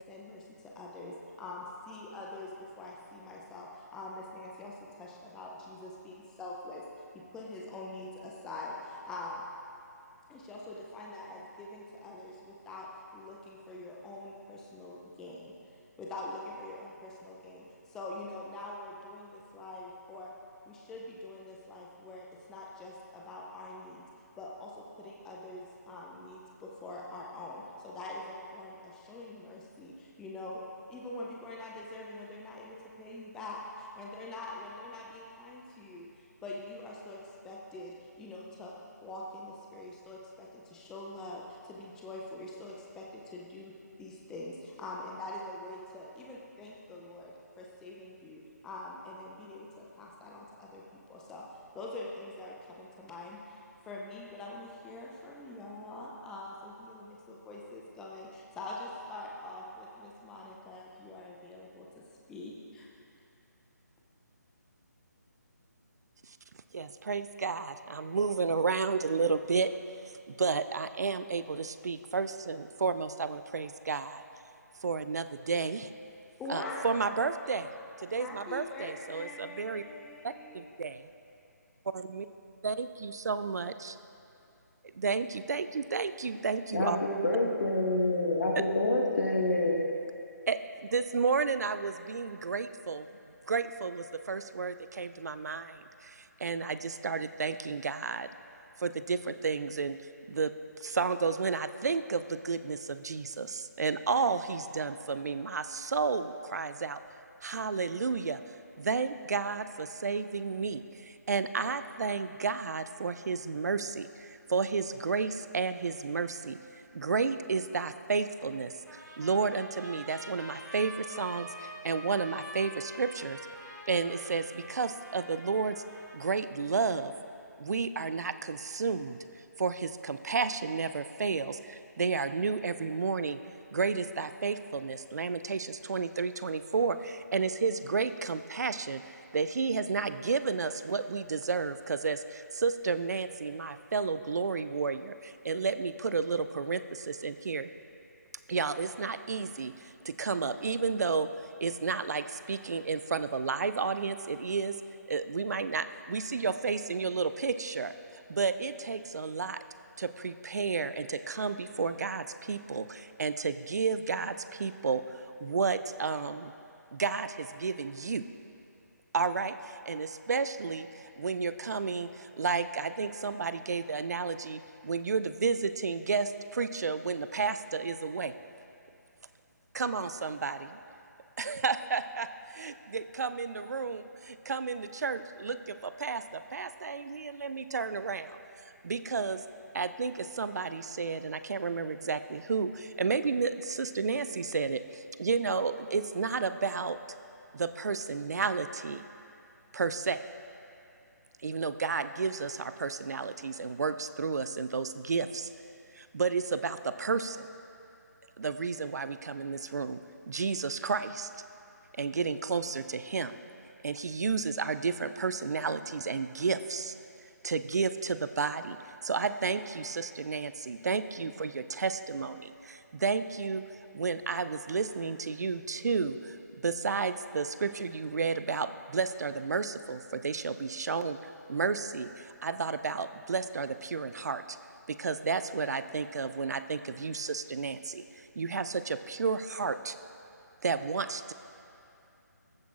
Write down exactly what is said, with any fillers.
extend mercy to others, um, see others before I see myself. Um, Miz Nancy also touched about Jesus being selfless. He put his own needs aside. Um, and she also defined that as giving to others without looking for your own personal gain. Without looking for your own personal gain. So, you know, now we're doing this life, or we should be doing this life where it's not just about our needs, but also putting others' um, needs before our own. So that is a form of showing mercy. You know, even when people are not deserving, when they're not able to pay you back, when they're not, when they're not being kind to you, but you are still expected, you know, to walk in the Spirit. You're still expected to show love, to be joyful. You're still expected to do these things. Um, and that is a way to even thank the Lord for saving you, um, and then being able to pass that on to other people. So those are the things that are coming to mind for me, but I want to hear from y'all. Um, so we have a mix of voices going. So I'll just start off with Miz Monica, if you are available to speak. Yes, praise God. I'm moving around a little bit, but I am able to speak. First and foremost, I want to praise God for another day, wow. uh, for my birthday. Today's my birthday, so it's a very reflective day for me. Thank you so much. Thank you, thank you, thank you, thank you all. Happy birthday. Happy birthday. This morning I was being grateful. Grateful was the first word that came to my mind. And I just started thanking God for the different things. And the song goes, when I think of the goodness of Jesus and all he's done for me, my soul cries out, hallelujah. Thank God for saving me. And I thank God for his mercy, for his grace and his mercy. Great is thy faithfulness, Lord, unto me. That's one of my favorite songs and one of my favorite scriptures. And it says, because of the Lord's great love, we are not consumed, for his compassion never fails. They are new every morning. Great is thy faithfulness. Lamentations twenty-three twenty-four. And it's his great compassion that he has not given us what we deserve. Because as Sister Nancy, my fellow glory warrior, and let me put a little parenthesis in here. Y'all, it's not easy to come up, even though it's not like speaking in front of a live audience. It is. We might not, we see your face in your little picture, but it takes a lot to prepare and to come before God's people and to give God's people what um, God has given you. All right? And especially when you're coming, like I think somebody gave the analogy, when you're the visiting guest preacher when the pastor is away. Come on, somebody. That come in the room, come in the church looking for pastor. Pastor ain't here, let me turn around. Because I think as somebody said, and I can't remember exactly who, and maybe Sister Nancy said it, you know, it's not about the personality per se. Even though God gives us our personalities and works through us in those gifts, but it's about the person, the reason why we come in this room, Jesus Christ. And getting closer to him. And he uses our different personalities and gifts to give to the body. So I thank you, Sister Nancy. Thank you for your testimony. Thank you when I was listening to you too, besides the scripture you read about blessed are the merciful, for they shall be shown mercy. I thought about blessed are the pure in heart, because that's what I think of when I think of you, Sister Nancy. You have such a pure heart that wants to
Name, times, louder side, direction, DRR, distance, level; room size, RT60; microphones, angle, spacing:
voice 1, 0.0-6.9 7.1-9.4 10.3-15.5 16.0-20.3 20.7-24.0 24.4-30.6 30.9-38.7 39.0-43.7 44.0-50.8 51.1-51.4 51.7-62.9 76.4-80.7, left 2 dB, 5° left, -3 dB, 0.4 m, -44 dB
voice 2, 66.7-69.7 70.4-74.2 74.8-75.9 76.5-77.7 78.0-79.8 80.2-81.1 81.9-82.3 82.6-83.7 85.0-87.0 90.5-90.6 90.9-93.1 93.5-98.3 98.8-100.0 100.3-100.5 100.8-107.0 107.4-108.4 108.8-116.6 116.9-123.4 123.9-125.8 126.1-127.1 127.6-129.2 129.6-133.4 133.7-139.0 139.3-147.7 148.5-151.3 151.6-154.8 155.1-157.9 158.3-159.6 160.0-166.5 166.9-168.2 169.1-178.3 179.7-180.8 181.4-188.4 188.8-189.4 189.7-197.0 197.5-199.0 199.7-200.2 201.4-205.5 205.9-207.5 208.4-210.0 210.3-211.3 212.0-213.3 213.8-216.9 217.4-218.8 219.0-223.6 223.9-226.4 226.6-234.4 234.9-238.0 238.4-240.0 240.6-241.3, right 5 dB, 65° right, 12 dB, 0.4 m, -31 dB
voice 3, 86.7-89.8, left 2 dB, 70° left, -1 dB, 1.5 m, -27 dB
Trumpet, 118.9-126.5, equal, 90° right, 1.3 m, -46 dB
15.0 x 8.1 x 2.4 m, 2.7 s
figure-of-eight pair, 150°, 10 cm